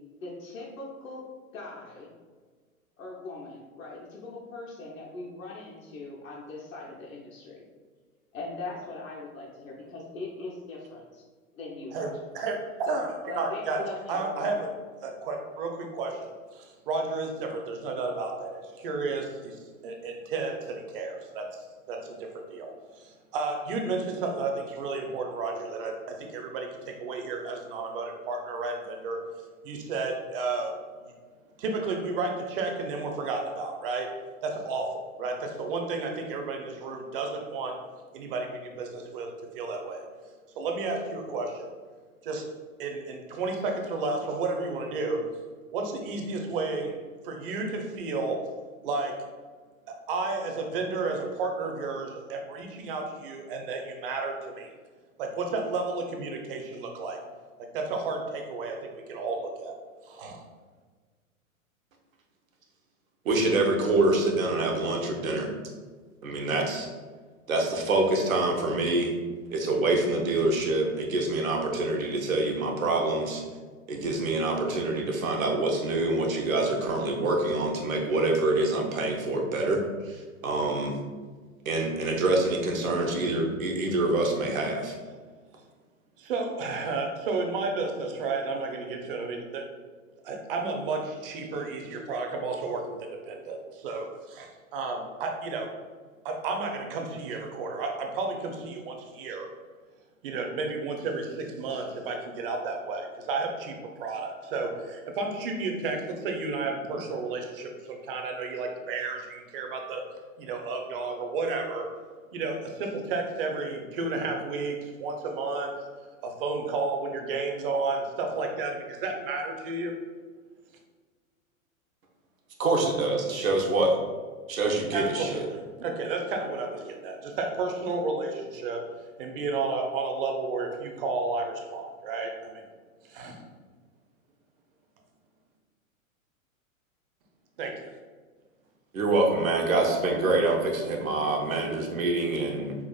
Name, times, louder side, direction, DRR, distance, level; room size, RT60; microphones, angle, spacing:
voice 1, 0.2-1.2 1.5-2.1 3.0-7.6 8.3-11.2 11.5-12.1 12.9-13.0 13.3-14.6, left 3 dB, 70° left, -3 dB, 0.8 m, -40 dB
voice 2, 12.3-13.8 14.1-14.7 15.0-29.2 29.6-30.7 31.6-34.1 34.4-37.8 38.1-40.0 40.6-41.7 42.2-42.5 42.8-45.3 45.7-47.0 47.2-48.5 48.8-49.3 49.9-54.7 55.2-57.2 57.6-59.7 60.0-60.4 86.2-89.6 90.2-95.7 96.2-99.5 100.2-110.0 110.4-111.9 112.3-115.7 116.2-119.9 124.9-128.8 129.2-132.6 133.0-133.4 137.6-137.9, right 3 dB, 40° right, 3 dB, 0.6 m, -32 dB
voice 3, 63.2-65.5 66.2-66.9 67.5-69.1 69.5-73.4 73.9-81.0 81.6-85.0 122.6-124.0 124.5-125.5 138.9-142.7, right 2 dB, 70° right, 1 dB, 0.8 m, -26 dB
5.2 x 2.4 x 2.3 m, 1.4 s
figure-of-eight pair, 100°, 42 cm